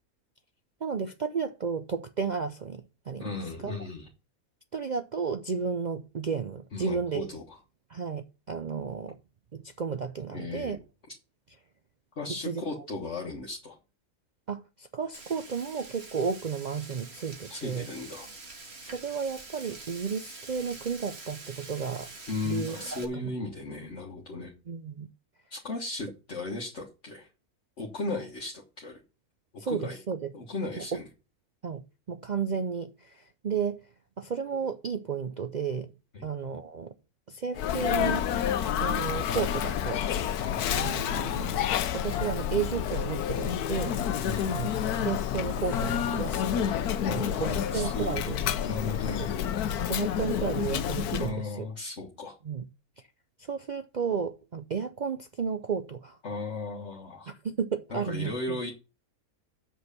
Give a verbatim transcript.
なので、ふたりだと得点争いになりうん、ますが、うん。ひとりだと自分のゲーム、自なる分で、ほど。はい、あの、打ち込むだけなので、えー、フラッシュいつでも、コートがあるんですか？あ、スカッシュコートも結構多くのマンションについてついてるて、んだ。それはやっぱりイギリス系の国だったってことがうん、あ、理由があそういう意るかもし味でね。なるほどね。れない。うん、スカッシュってあれでしたっけ？屋内でしたっけあれ？屋そうです、外？そうです。屋内でもう、すよね。おはい、もう完全に。で、あ、それもいいポイントで、あはい。の、政府系の、あのコートだと、私はあの永住権を持ってるので、あの政府系のコートに安く買えて、500円くえんくらいで、ごひゃくえんくえんくらいで予約できるんですよ。ああ、そうか。うん、そうすると、あのエアコン付きのコートが ああ、なあんかいるので、ろいろ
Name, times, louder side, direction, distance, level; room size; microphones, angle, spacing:
voice 1, 0.8-3.3 3.6-3.7 4.7-7.3 7.9-9.2 9.5-10.8 12.4-12.6 14.5-17.9 18.8-22.1 22.4-23.3 24.7-25.1 29.6-30.3 30.8-31.0 31.6-33.8 34.2-35.9 36.2-36.9 37.3-38.3 38.8-40.0 40.8-41.7 41.9-44.7 45.0-46.7 47.1-48.4 49.2-49.3 49.9-51.7 52.4-52.7 53.4-56.2 57.3-58.6, right 6 dB, 70° right, 0.4 m, -33 dB
voice 2, 3.2-4.1 6.7-7.6 10.3-10.8 12.1-13.8 17.5-18.3 22.3-24.5 25.5-27.3 27.8-29.0 29.5-30.0 30.3-31.1 36.1-36.3 40.5-40.7 44.2-44.5 47.0-49.3 51.2-52.4 56.2-57.3 57.9-58.7, left 3 dB, 50° left, 1.7 m, -36 dB
Frying (food), 15.1-23.0, right 3 dB, 45° right, 1.9 m, -46 dB
Sneeze, 37.6-51.3, left 9 dB, 85° left, 1.2 m, -29 dB
8.0 x 6.3 x 6.7 m
omnidirectional pair, 1.6 m